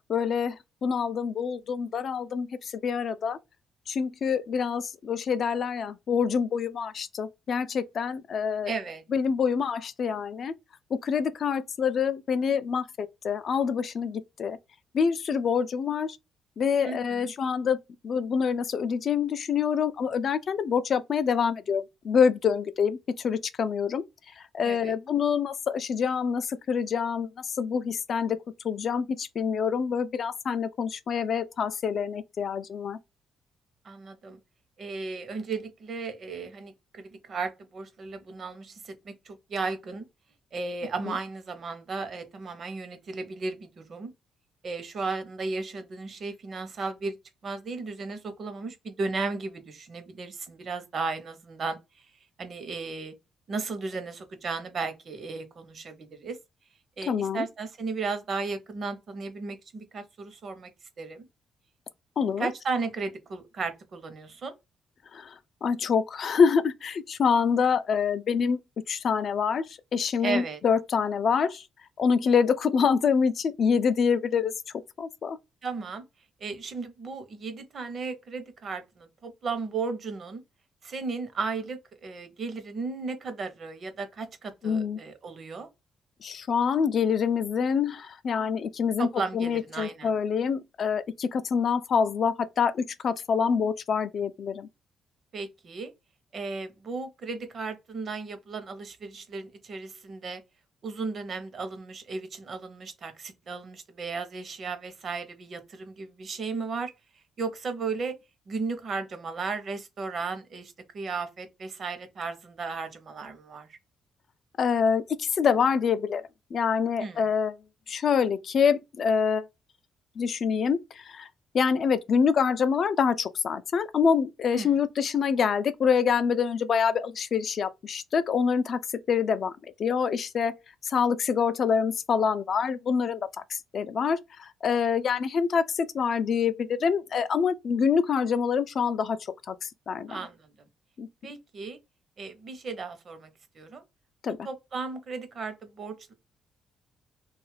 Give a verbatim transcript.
Böyle bunaldım, boğuldum, daraldım, hepsi bir arada. Çünkü biraz böyle şey derler ya, borcum boyumu aştı. Gerçekten, eee, Evet. benim boyumu aştı yani. Bu kredi kartları beni mahvetti, aldı başını gitti. Bir sürü borcum var ve, Hı eee, hı. şu anda bu bunları nasıl ödeyeceğimi düşünüyorum ama öderken de borç yapmaya devam ediyorum. Böyle bir döngüdeyim, bir türlü çıkamıyorum. Eee, Evet. bunu nasıl aşacağım, nasıl kıracağım, nasıl bu histen de kurtulacağım hiç bilmiyorum. Böyle biraz seninle konuşmaya ve tavsiyelerine ihtiyacım var. Anladım. Eee, öncelikle, eee, hani, kredi kartı borçlarıyla bunalmış hissetmek çok yaygın, Hı eee, ama hı. aynı zamanda, eee, tamamen yönetilebilir bir durum. Eee, şu anda yaşadığın şey finansal bir çıkmaz değil, düzene sokulamamış bir dönem gibi düşünebilirsin. Biraz daha en azından, hani, eee, nasıl düzene sokacağını belki, eee, konuşabiliriz. Eee, Tamam, istersen seni biraz daha yakından tanıyabilmek için birkaç soru sormak isterim. olur. Kaç tane kredi kul kartı kullanıyorsun? Ay, çok. Şu anda, eee, benim üç tane var, eşimin Evet, dört tane var. Onunkileri de kullandığım için yedi diyebiliriz. Çok fazla. tamam. Eee, şimdi bu yedi tane kredi kartının toplam borcunun senin aylık, eee, gelirinin ne kadarı ya da kaç katı, Hımm. eee, oluyor? Şu an gelirimizin, yani ikimizin Toplam toplamı gelirin için aynen. söyleyeyim, eee, iki katından fazla hatta üç kat falan borç var diyebilirim. Peki, eee, bu kredi kartından yapılan alışverişlerin içerisinde uzun dönemde alınmış, ev için alınmış, taksitle alınmıştı, beyaz eşya vesaire bir yatırım gibi bir şey mi var? Yoksa böyle günlük harcamalar, restoran, eee, işte, kıyafet vesaire tarzında harcamalar mı var? Eee, ikisi de var diyebilirim. Yani, Hımm. eee, şöyle ki, eee, düşüneyim. Yani, evet, günlük harcamalar daha çok zaten ama, eee, şimdi Hımm. yurt dışına geldik. Buraya gelmeden önce bayağı bir alışveriş yapmıştık. Onların taksitleri devam ediyor. İşte, sağlık sigortalarımız falan var. Bunların da taksitleri var. Eee, yani hem taksit var diyebilirim, eee, ama günlük harcamalarım şu an daha çok taksitlerden. Anladım. Peki, eee, bir şey daha sormak istiyorum. Bu Tabii. toplam kredi kartı borç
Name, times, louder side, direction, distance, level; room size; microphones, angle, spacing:
voice 1, 0.1-0.6 0.8-3.4 3.9-8.7 9.1-10.5 10.9-14.6 14.9-16.2 16.6-17.8 18.0-23.0 23.2-24.0 24.5-28.4 28.6-33.0 57.1-57.5 62.2-62.5 65.1-65.3 65.6-68.6 68.9-69.7 69.9-71.6 72.0-74.5 75.0-75.4 84.6-85.0 86.2-89.1 89.3-94.7 114.6-116.2 116.5-117.5 117.9-119.5 120.2-121.3 121.5-128.8 129.1-129.5 129.8-130.5 130.8-133.2 133.5-139.2 139.5-140.2 141.0-141.1 144.2-144.4, left 6 dB, 55° left, 0.3 m, -26 dB
voice 2, 8.7-9.0 16.8-17.3 24.6-24.9 33.8-34.4 34.8-40.0 40.5-44.1 44.6-47.2 47.4-52.0 52.4-53.1 53.5-56.4 57.0-60.7 61.0-61.3 62.2-64.5 70.2-70.6 75.6-76.0 76.4-80.4 80.8-85.7 89.0-90.1 95.3-95.9 96.3-100.4 100.8-106.9 107.4-108.2 108.5-113.8 117.0-117.3 124.5-124.7 140.1-140.5 141.2-141.8 142.2-143.8 144.4-146.1, right 4 dB, 50° right, 0.7 m, -35 dB
2.7 x 2.3 x 3.1 m
cardioid pair, 90°, 0 cm